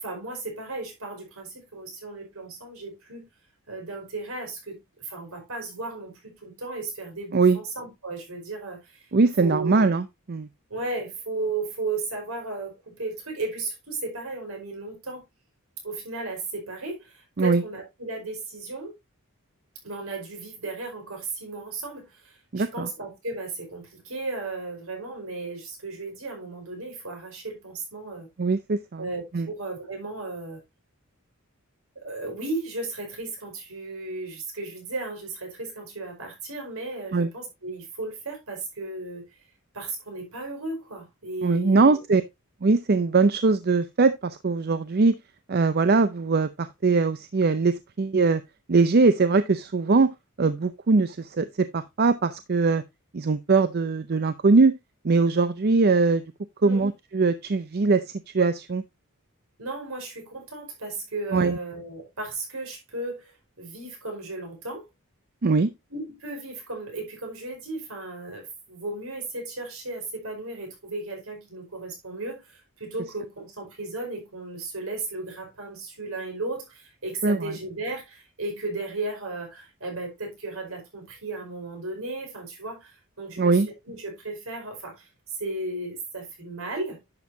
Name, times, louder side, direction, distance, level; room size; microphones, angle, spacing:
voice 1, 0.0-3.3 3.7-9.1 9.4-9.9 10.7-15.2 15.8-18.9 19.8-28.3 29.0-30.6 31.9-39.2 39.7-42.0 56.6-56.8 59.6-64.8 65.9-85.1 85.4-87.0, right 2 dB, 70° right, 5.0 m, -35 dB
voice 2, 9.1-10.5 17.4-17.6 22.5-22.9 28.4-29.1 29.3-29.5 37.1-37.3 41.4-42.2 42.6-45.2 45.5-48.4 48.7-50.1 50.4-52.8 53.1-54.8 55.0-56.2 56.6-58.0 58.3-58.8 61.3-61.6 65.4-65.7 77.2-77.4 83.4-83.7, right 4 dB, 45° right, 0.5 m, -21 dB
10.5 x 7.3 x 2.7 m
head